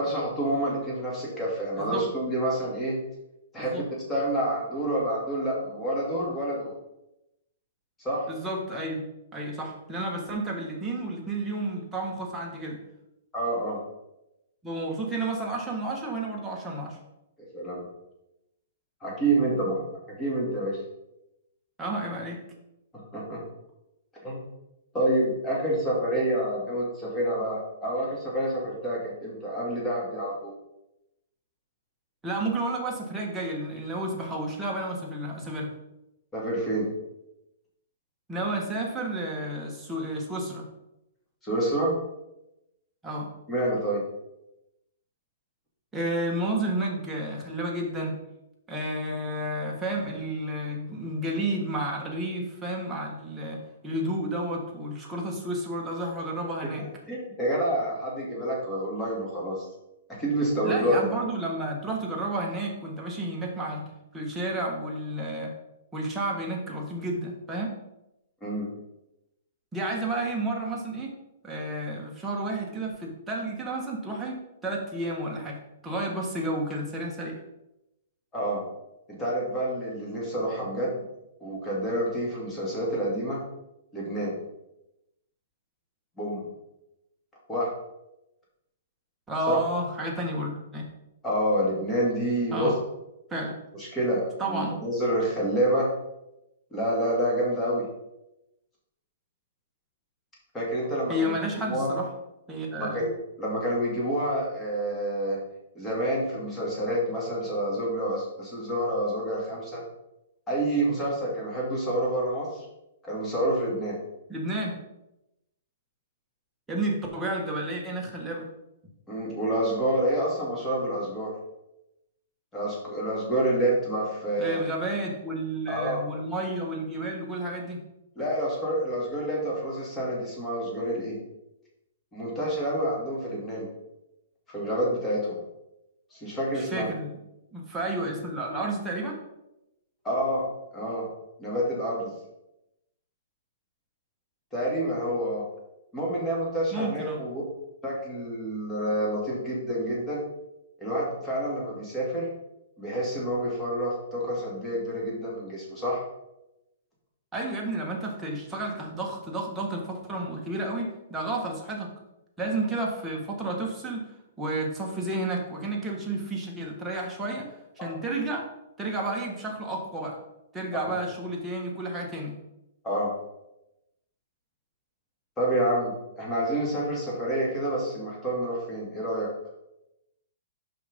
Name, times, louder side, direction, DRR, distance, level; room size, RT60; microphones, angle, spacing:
voice 1, 0.0-3.0 3.5-3.8 4.1-6.7 8.0-8.3 13.3-13.8 17.4-17.8 19.0-19.8 20.2-20.8 22.9-23.4 24.2-24.4 24.9-30.5 36.3-36.9 41.4-42.0 43.5-44.0 56.8-59.6 60.2-61.1 68.4-68.7 78.3-78.6 79.1-81.0 81.4-83.4 83.9-84.4 86.2-86.4 87.5-87.7 89.5-89.6 91.2-92.7 93.7-95.9 96.7-97.8 100.5-102.0 102.7-105.4 105.7-109.8 110.5-112.7 113.0-114.0 119.1-121.3 122.5-124.6 125.7-126.0 128.2-131.2 132.1-133.7 134.5-135.4 136.1-136.9 140.0-140.5 140.7-141.1 141.4-142.1 144.5-145.4 145.9-147.4 147.8-150.2 150.8-152.3 152.8-156.0 170.8-170.9 172.8-173.1 175.4-179.3, right 1 dB, 10° left, -5 dB, 2.6 m, -28 dB
voice 2, 3.5-3.8 8.3-9.1 9.3-12.8 14.6-17.0 21.8-22.4 32.2-35.7 38.3-40.7 43.0-43.3 45.9-48.2 48.7-56.9 60.6-65.5 65.9-67.7 69.7-71.2 71.4-77.4 89.3-90.9 92.5-92.7 93.3-93.6 94.4-94.8 101.1-102.1 102.5-103.1 114.3-114.8 116.7-118.5 124.4-127.8 136.5-137.1 137.5-139.2 146.7-147.2 157.3-161.9 162.4-164.0 164.4-168.5 168.8-170.2 170.5-172.4, right 1 dB, 5° right, -3 dB, 1.6 m, -31 dB
5.9 x 5.3 x 5.3 m, 0.90 s
hypercardioid pair, 155°, 0 cm